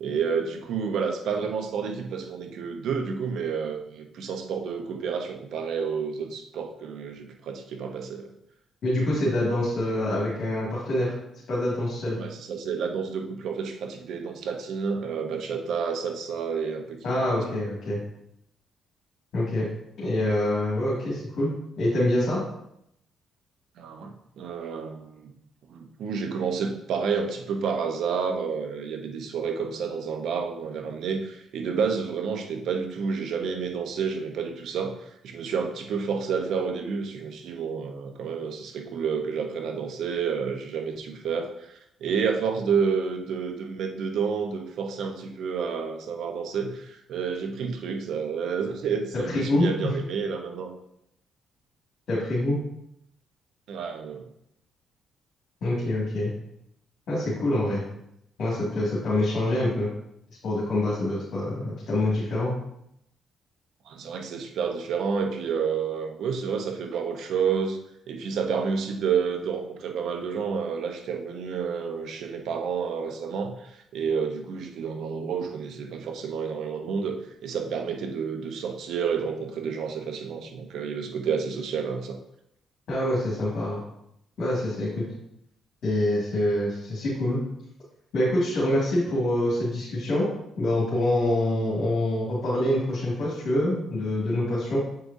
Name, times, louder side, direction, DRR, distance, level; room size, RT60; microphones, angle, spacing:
voice 1, 0.0-8.3 12.2-17.4 23.8-25.3 25.7-50.7 53.7-54.2 63.9-67.8 68.1-77.2 77.4-82.2, right 6 dB, 75° right, 5 dB, 0.8 m, -30 dB
voice 2, 8.8-11.1 11.5-12.2 17.0-18.0 19.3-19.7 20.0-22.4 49.3-49.9 52.1-52.6 55.6-56.3 57.1-57.8 58.4-59.9 60.4-62.5 82.9-83.8 84.4-85.0 85.8-87.4 88.1-90.3 90.6-94.8, left 1 dB, 65° left, -7 dB, 2.1 m, -25 dB
7.6 x 4.8 x 2.7 m, 0.79 s
cardioid pair, 90°, 0 cm